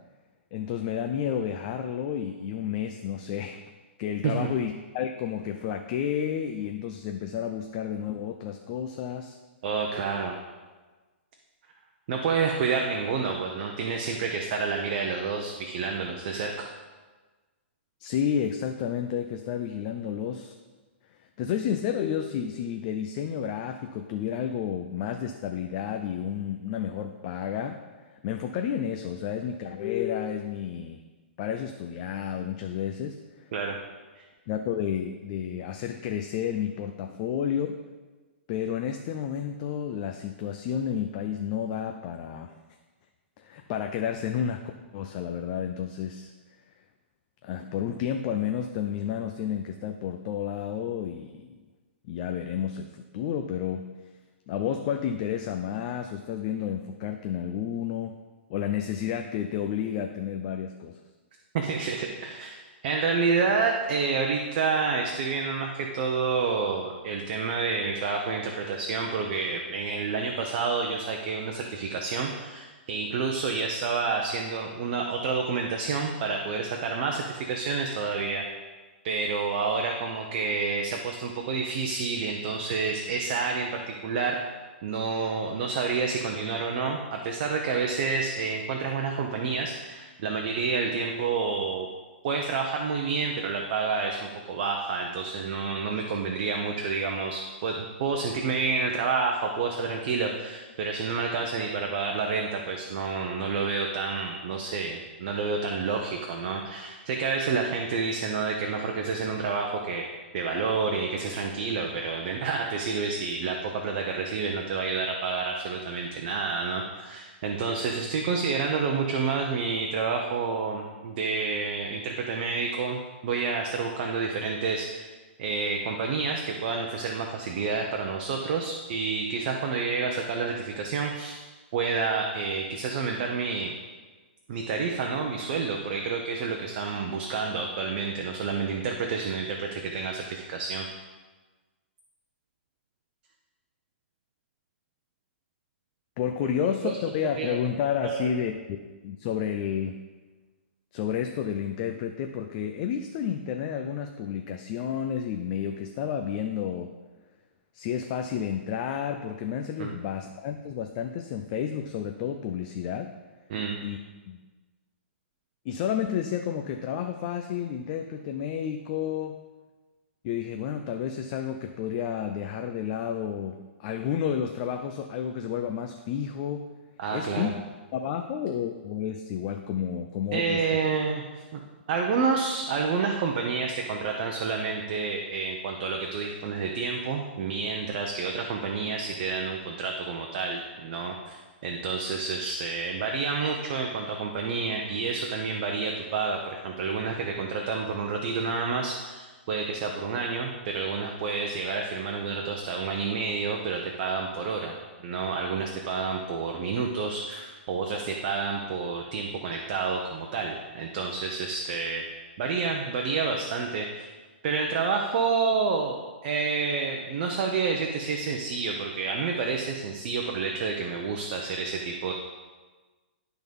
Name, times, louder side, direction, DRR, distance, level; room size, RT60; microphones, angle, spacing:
voice 1, 0.5-3.6 4.0-9.4 18.0-20.5 21.4-27.8 28.2-31.0 31.4-33.2 34.5-37.8 38.5-42.5 43.4-44.6 44.9-46.3 47.4-51.6 52.1-53.8 54.5-58.1 58.5-61.0 146.2-150.0 150.9-156.9 157.7-163.1 163.8-164.0 164.3-164.4 165.7-169.4 170.2-176.6 177.1-177.6 177.9-180.6, left 9 dB, 35° left, 5 dB, 0.5 m, -31 dB
voice 2, 9.6-10.4 12.1-16.7 33.5-33.8 34.2-34.3 61.5-62.6 62.8-78.4 79.0-84.4 84.8-91.9 92.2-110.0 110.3-125.1 125.4-131.4 131.7-133.7 134.5-140.8 146.4-146.5 146.8-147.6 148.0-148.3 159.8-160.0 163.5-163.8 177.0-177.6 180.3-181.2 181.5-181.6 181.9-191.4 191.6-204.8 205.0-212.0 212.4-214.1 214.4-222.1, right 5 dB, 45° right, 2 dB, 0.9 m, -29 dB
12.0 x 4.0 x 5.3 m, 1.3 s
hypercardioid pair, 155°, 7 cm